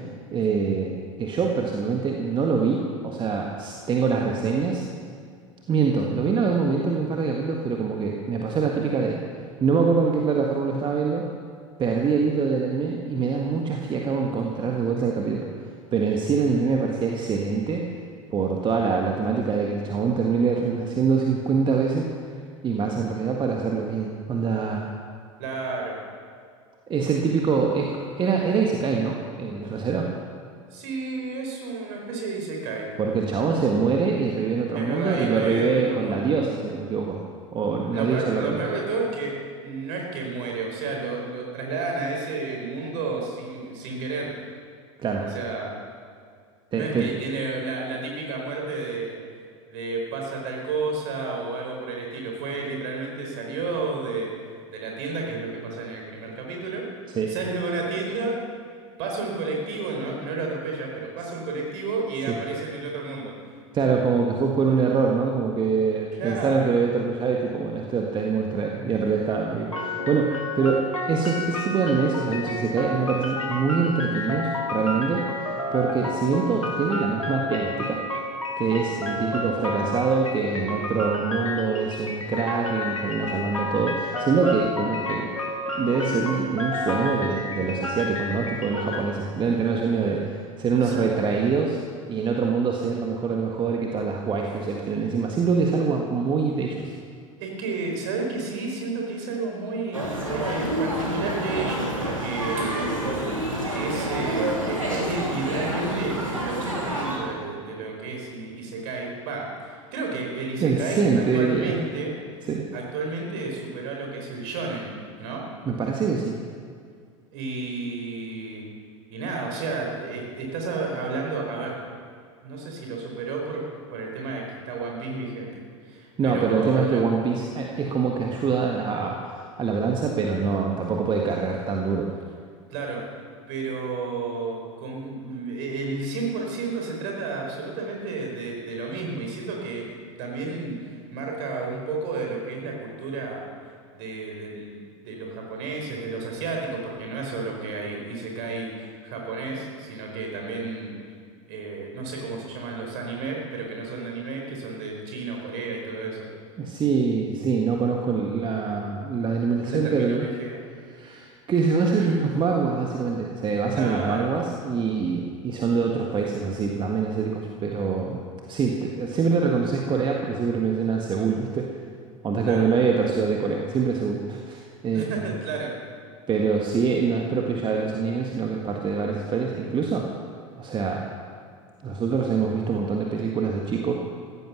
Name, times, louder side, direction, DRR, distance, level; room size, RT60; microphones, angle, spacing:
voice 1, 0.3-4.8 5.7-9.2 9.6-11.2 11.8-17.9 18.3-24.8 26.9-30.1 33.0-37.2 37.5-38.6 45.0-45.2 46.7-47.1 57.1-57.3 62.3-62.4 63.7-78.0 78.6-85.3 85.7-91.8 92.1-96.9 110.6-111.8 112.5-112.7 115.6-116.4 126.2-132.1 156.6-160.3 160.9-168.2 168.5-171.7 172.2-175.3 176.3-180.1 180.6-181.0 181.8-183.9, right 5 dB, 30° right, 1 dB, 1.7 m, -24 dB
voice 2, 25.4-26.0 30.7-32.9 34.7-36.3 37.9-44.3 45.2-45.7 46.7-49.2 49.7-54.3 54.7-56.9 57.3-58.4 59.0-63.5 66.2-66.7 90.8-91.1 97.4-103.3 103.7-112.1 112.7-114.9 115.2-115.5 117.3-118.7 119.1-121.8 122.4-127.0 132.7-133.1 133.5-143.4 143.9-144.8 145.0-151.0 151.5-156.3 159.6-160.6 162.0-162.2 163.7-164.3 172.4-172.7 174.9-175.7, right 3 dB, 55° right, 1 dB, 4.6 m, -31 dB
sound 1, 69.7-89.0, left 2 dB, 85° left, 1.9 m, -31 dB
sound 2, 99.9-107.2, right 1 dB, 85° right, 2.9 m, -28 dB
15.5 x 14.5 x 6.1 m, 2.1 s
figure-of-eight pair, 75°, 17 cm